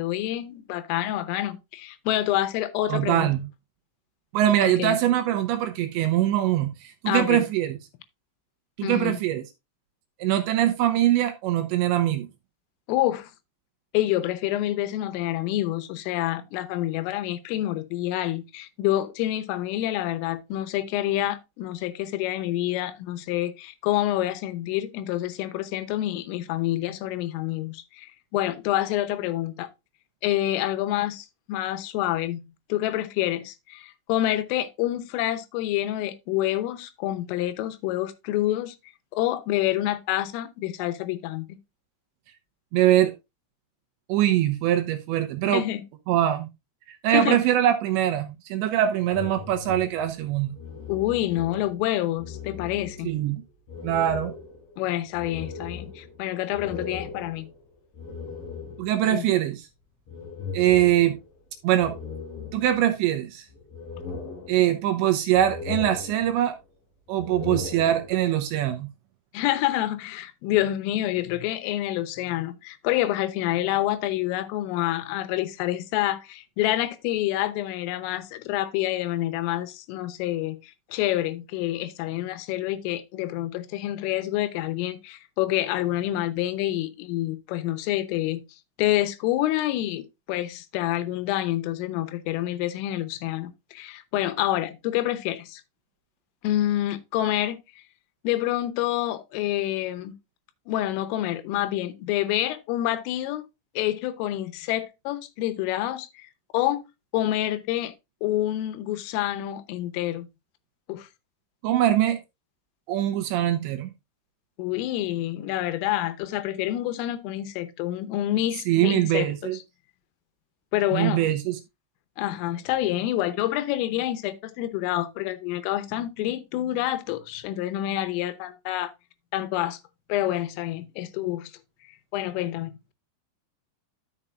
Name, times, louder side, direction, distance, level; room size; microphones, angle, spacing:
voice 1, 0.0-3.3 4.6-5.0 7.1-7.4 8.8-9.2 12.9-13.3 13.9-29.7 30.2-38.8 39.1-41.5 45.5-45.8 47.1-47.4 50.9-53.1 54.8-57.5 59.0-59.3 69.3-88.4 88.8-95.6 96.4-97.6 98.2-100.1 100.7-103.4 103.8-106.9 107.1-107.9 108.2-110.3 110.9-111.1 114.6-119.5 120.7-121.3 122.2-128.9 129.3-129.8 130.1-131.5 132.1-132.9, left 14 dB, 85° left, 3.4 m, -27 dB
voice 2, 2.9-3.4 4.3-7.8 8.8-9.4 10.2-12.3 42.7-43.1 44.1-45.6 46.1-46.5 46.9-50.6 53.0-53.4 53.8-54.3 58.8-59.6 60.5-61.2 61.6-62.0 62.5-63.5 64.5-66.6 67.1-68.9 111.6-112.2 112.9-113.9 118.7-119.6 120.9-121.6, right 12 dB, 80° right, 2.8 m, -23 dB
sound 1, 49.1-51.9 52.2-53.3 53.7-59.1 60.1-61.4 61.8-63.1 63.5-65.0 65.3-66.6 67.1-68.4, left 4 dB, 40° left, 3.2 m, -38 dB
11.0 x 6.9 x 2.4 m
omnidirectional pair, 5.7 m